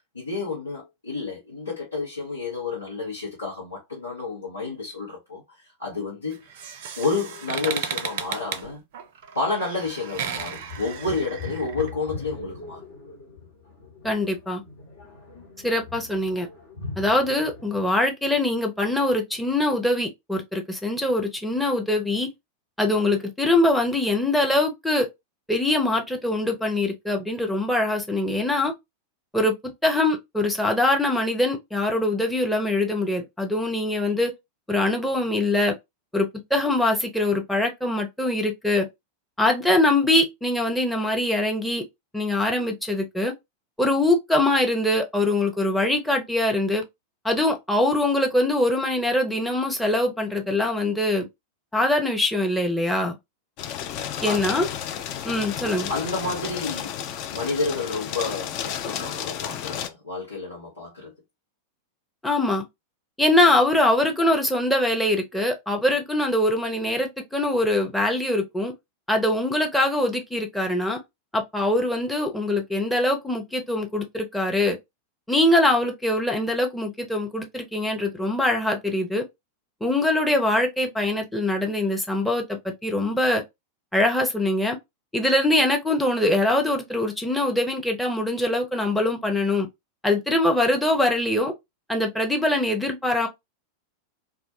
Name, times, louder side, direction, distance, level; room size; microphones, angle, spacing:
voice 1, 0.1-6.5 7.0-8.8 9.3-12.8 54.0-54.4 55.9-57.0 57.3-61.1, left 3 dB, 80° left, 1.0 m, -30 dB
sound 1, 6.3-11.9, right 7 dB, 55° right, 0.4 m, -34 dB
sound 2, 9.9-17.8, left 3 dB, 65° left, 1.2 m, -41 dB
voice 2, 14.0-14.6 15.6-16.5 17.0-22.3 22.8-25.1 25.5-28.7 29.3-29.5 29.8-34.3 34.7-35.7 36.1-38.9 39.4-41.8 42.1-43.3 43.8-46.8 47.2-51.3 51.7-53.2 54.2-54.6 55.2-55.9 62.2-62.6 63.2-68.7 69.1-71.0 71.3-74.8 75.3-79.2 79.8-83.4 83.9-84.8 85.1-89.7 90.0-91.5 91.9-93.3, left 1 dB, 5° left, 0.7 m, -23 dB
sound 3, 53.6-59.9, left 9 dB, 45° left, 0.3 m, -32 dB
2.4 x 2.1 x 2.9 m
figure-of-eight pair, 90°, 0 cm